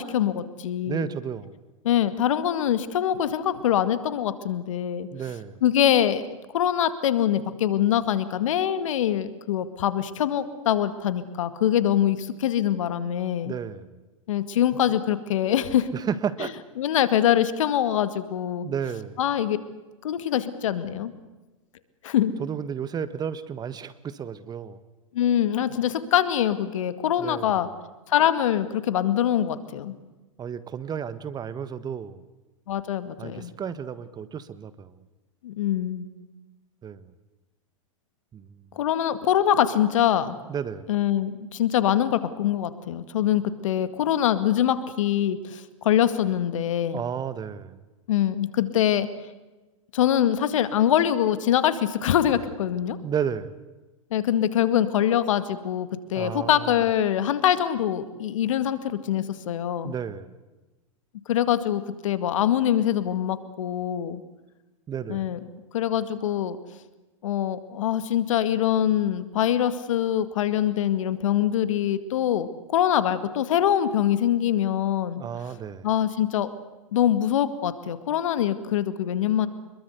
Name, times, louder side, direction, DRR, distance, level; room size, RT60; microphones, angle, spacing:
voice 1, 0.0-1.1 1.8-5.1 5.6-6.2 6.5-13.5 14.3-15.9 16.4-16.5 16.8-18.7 19.2-19.6 20.0-21.1 22.0-22.3 25.1-27.7 28.1-29.9 32.7-33.5 35.4-36.1 38.8-40.4 40.9-47.0 48.1-49.1 49.9-53.0 54.1-59.9 61.3-64.2 65.1-65.4 65.7-66.6 67.2-75.2 75.8-76.5 76.9-79.5, left 10 dB, 70° left, 12 dB, 2.1 m, -24 dB
voice 2, 0.9-1.5 5.1-5.6 13.4-14.0 15.9-16.5 18.6-19.2 22.4-24.8 27.2-27.6 30.4-32.2 33.2-35.0 36.8-37.1 38.3-38.6 40.5-40.9 46.9-47.8 53.0-53.5 56.1-56.8 59.8-60.3 64.9-65.3 75.2-75.9, right 7 dB, 25° right, 15 dB, 1.5 m, -32 dB
26.5 x 22.0 x 8.3 m, 1.1 s
hypercardioid pair, 110°, 17 cm